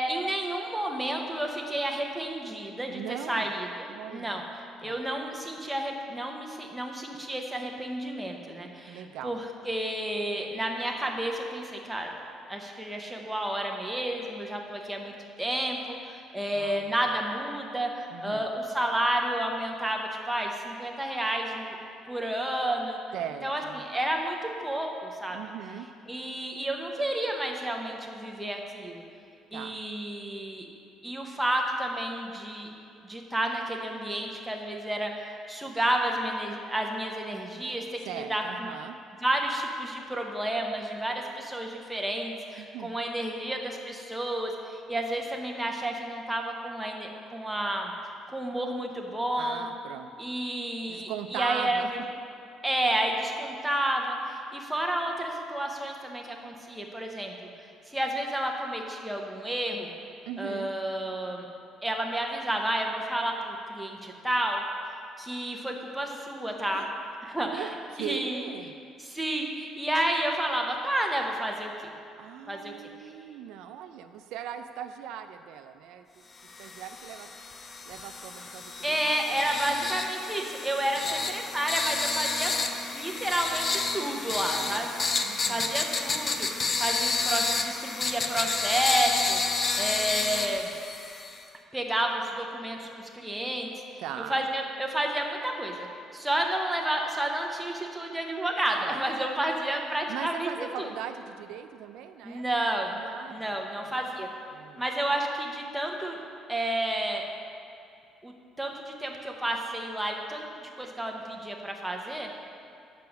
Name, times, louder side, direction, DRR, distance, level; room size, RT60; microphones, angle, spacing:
voice 1, 0.0-4.4 4.8-12.1 12.5-15.1 15.4-21.7 22.1-23.0 23.4-24.4 24.6-25.4 26.1-29.0 29.5-30.7 31.0-32.7 33.0-38.4 39.2-47.9 48.3-49.7 50.2-52.0 52.6-57.3 57.9-59.9 60.4-61.5 61.8-64.6 65.2-66.8 67.2-67.7 68.0-68.4 69.0-71.7 72.5-72.7 78.8-82.5 82.9-84.9 85.5-86.5 86.8-89.4 89.7-90.7 91.7-93.7 94.3-95.9 96.1-100.9 102.2-102.9 103.3-104.3 104.8-106.2 106.5-107.3 108.2-110.4 110.8-112.4, right 1 dB, 5° right, 0 dB, 0.7 m, -31 dB
voice 2, 2.9-3.5 3.9-4.4 4.8-5.0 8.9-9.4 16.5-17.1 18.1-18.5 23.1-23.8 25.3-25.9 29.5-29.8 38.0-39.0 42.6-42.9 49.4-50.1 50.9-51.9 60.3-60.7 66.7-66.9 67.4-68.7 72.2-76.0 76.6-77.3 77.9-80.0 81.0-81.3 84.5-85.7 94.0-94.4 98.7-99.0 100.1-102.4 102.9-104.1 104.5-104.8, right 10 dB, 90° right, 9 dB, 0.3 m, -40 dB
sound 1, 76.5-91.4, left 3 dB, 25° left, 0.4 m, -30 dB
6.8 x 5.2 x 5.8 m, 2.4 s
cardioid pair, 160°, 0 cm